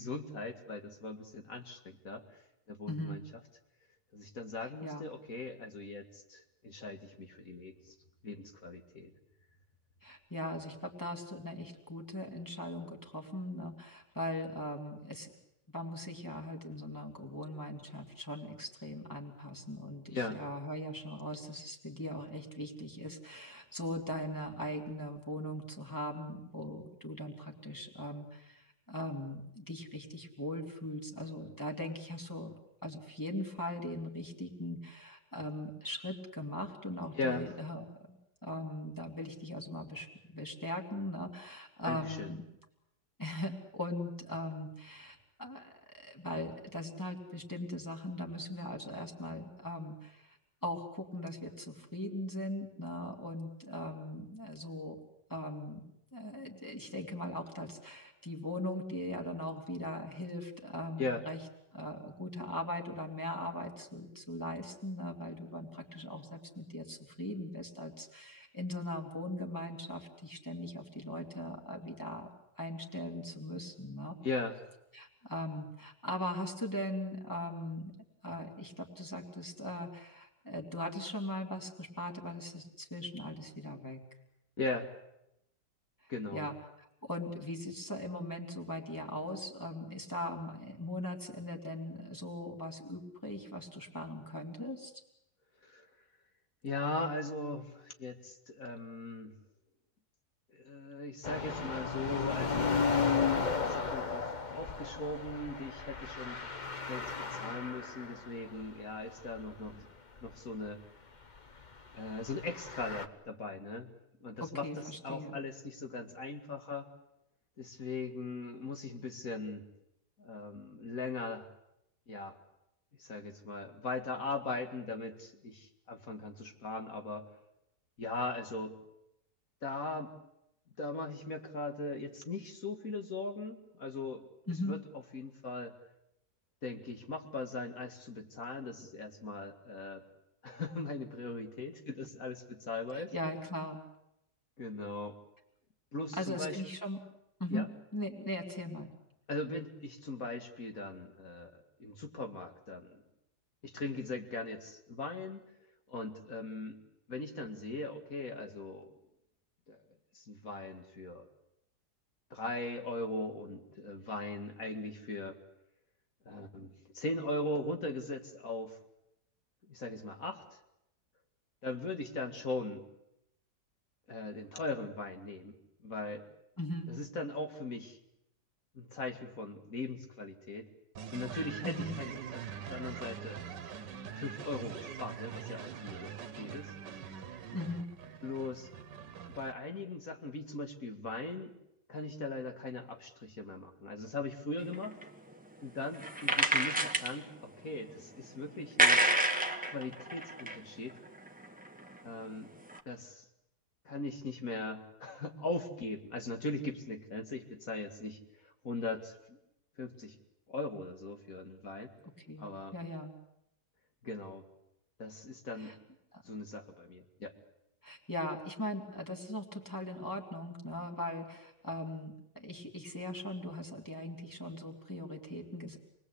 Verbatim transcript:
Gesundheit, weil das war 'n bisschen anstrengender in der Mhm. Wohngemeinschaft, dass ich dann sagen Ja. musste: „Okay, also jetzt entscheide ich mich für die Lebens Lebensqualität.“ Ja, also ich glaube, da hast du 'ne echt gute Entscheidung getroffen, ne? Weil, ähm, es man muss sich ja halt in so 'ner Gewohnmeinschaft schon extrem anpassen und ich, äh, Ja. höre ja schon raus, dass es für dich auch echt wichtig ist, so deine eigene Wohnung zu haben, wo du dann praktisch, ähm, ähm, dich richtig wohlfühlst. Also, da denke ich, hast du also auf jeden Fall den richtigen, ähm, Schritt gemacht und auch Ja. die, äh, ähm da will ich dich also mal besch bestärken, ne? Ähm, Dankeschön. und, ähm, äh weil das sind halt bestimmte Sachen, da müssen wir also erst mal, ähm, auch gucken, dass wir zufrieden sind, ne? Und, ähm, so, ähm, äh, d ich denke mal auch, dass die Wohnung dir ja dann auch wieder hilft, ähm, Ja. recht, äh, gute Arbeit oder mehr Arbeit zu zu leisten, ne, weil du dann praktisch auch selbst mit dir zufrieden bist, als in so 'ner Wohngemeinschaft dich ständig auf die Leute, äh, wieder einstellen zu müssen, ne? Ja. Ähm, aber hast du denn, ähm, äh ich glaube, du sagtest, äh, äh, du hattest schon mal was gespart, aber das ist inzwischen alles wieder weg. Ja. Ja, Genau. und wie sieht's da im Moment so bei dir aus? Ähm, ist da am, äh, Monatsende denn so was übrig, was du sparen könntest? Ja, also jetzt, ähm äh, ich sage jetzt mal so, also Sachen auf aufgeschoben, die ich hätte schon längst bezahlen müssen. Deswegen, ja, ist da noch noch noch so 'ne äh, so 'n Extra da dabei, ne? Und das Okay, macht das auch verstehe. alles nicht so ganz einfacher. Deswegen muss ich 'n bisschen, ähm, länger, ja, ich sage jetzt mal, weiterarbeiten, damit ich anfangen kann zu sparen. Aber ja, also da da mache ich mir grade jetzt nicht so viele Sorgen. Also, es Mhm. wird auf jeden Fall, denke ich, machbar sein, alles zu bezahlen. Das ist erst mal, äh, meine Priorität, dass alles bezahlbar ist. Ja, klar. Genau. Bloß Also, zum das finde ich Beisp schon mhm. ja? Ne, ne, erzähl mal. Also, wenn ich zum Beispiel dann, äh, im Supermarkt dann ich trinke sehr gerne jetzt Wein und, ähm, wenn ich dann sehe, okay, also da ist 'n Wein für drei Euro und, äh, Wein eigentlich für, ähm, zehn Euro runtergesetzt auf, ich sage jetzt mal acht, dann würde ich dann schon äh, den teuren Wein nehmen, weil Mhm. das ist dann auch für mich 'n Zeichen von Lebensqualität. Und natürlich hätte ich eigentlich auf der anderen Seite fünf Euro gespart, ne, was ja auch nicht so viel ist. Mhm. Bloß bei einigen Sachen, wie zum Beispiel Wein, kann ich da leider keine Abstriche mehr machen. Also, das habe ich früher gemacht und dann habe ich für mich erkannt: „Okay, das ist wirklich 'n Qualitätsunterschied.“ Ähm, das kann ich nicht mehr aufgeben. Also, natürlich gibt's 'ne Grenze. Ich bezahle jetzt nicht hundertfünfzig Euro oder so für 'n Wein, Okay, aber ja, ja. genau, das ist dann Ja. so 'ne Sache bei mir, ja. Ja, ich meine, äh, das ist auch total in Ordnung, ne, weil, ähm, ich ich sehe ja schon, du hast dir eigentlich schon so Prioritäten ges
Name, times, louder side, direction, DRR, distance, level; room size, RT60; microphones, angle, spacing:
voice 1, 0.0-2.2 2.7-3.2 4.1-7.9 8.2-9.1 20.1-20.4 37.1-37.5 41.8-42.3 61.0-61.2 74.2-74.6 84.6-84.9 86.1-86.5 95.6-95.9 96.6-99.4 100.5-103.2 103.5-106.4 106.9-109.9 110.2-110.8 111.9-113.9 114.2-116.9 117.6-119.6 120.2-121.5 122.1-122.4 123.0-127.3 128.0-128.8 129.6-130.1 130.8-134.2 134.7-134.8 135.1-135.7 136.6-140.0 140.4-143.1 144.6-145.1 145.9-146.6 147.5-147.7 149.3-151.5 151.8-153.0 153.6-155.4 155.9-158.9 159.7-159.8 160.1-161.3 162.3-165.4 166.3-168.8 169.7-170.6 171.6-172.8 174.1-175.6 175.8-176.3 176.9-178.0 178.7-180.7 181.1-183.4 184.1-186.7 188.2-188.7 189.3-191.5 191.9-195.0 195.6-199.0 199.6-201.0 202.0-202.5 202.9-203.3 203.9-209.4 209.8-210.2 210.5-211.9 212.4-212.7 214.0-214.4 215.0-215.8 216.2-217.3, left 3 dB, 55° left, 5 dB, 2.4 m, -39 dB
voice 2, 2.9-3.2 4.8-5.1 10.0-15.3 15.7-32.5 32.8-38.2 38.4-42.4 43.2-45.7 46.0-50.4 50.6-55.0 55.3-55.8 56.1-61.4 61.7-72.3 72.6-74.2 74.9-77.9 78.2-84.0 86.3-94.9 114.4-115.3 134.5-134.8 142.9-143.8 146.1-147.0 147.4-148.9 176.6-176.9 181.6-182.0 187.5-187.9 212.0-213.1 215.6-215.7 216.1-216.2 217.8-225.8, left 1 dB, 10° left, 1 dB, 3.0 m, -40 dB
sound 1, 101.2-108.3 108.6-108.7 109.3-109.8 110.2-110.3 112.3-113.1, left 5 dB, 30° left, 1.0 m, -34 dB
sound 2, 181.0-189.5, right 8 dB, 85° right, 1.8 m, -44 dB
sound 3, 194.7-195.1 195.9-197.1 198.0-198.2 198.8-200.6 200.9-202.0 202.4-202.5 202.7-202.8, right 1 dB, 5° right, 1.4 m, -28 dB
28.0 x 20.0 x 8.3 m, 0.83 s
omnidirectional pair, 1.8 m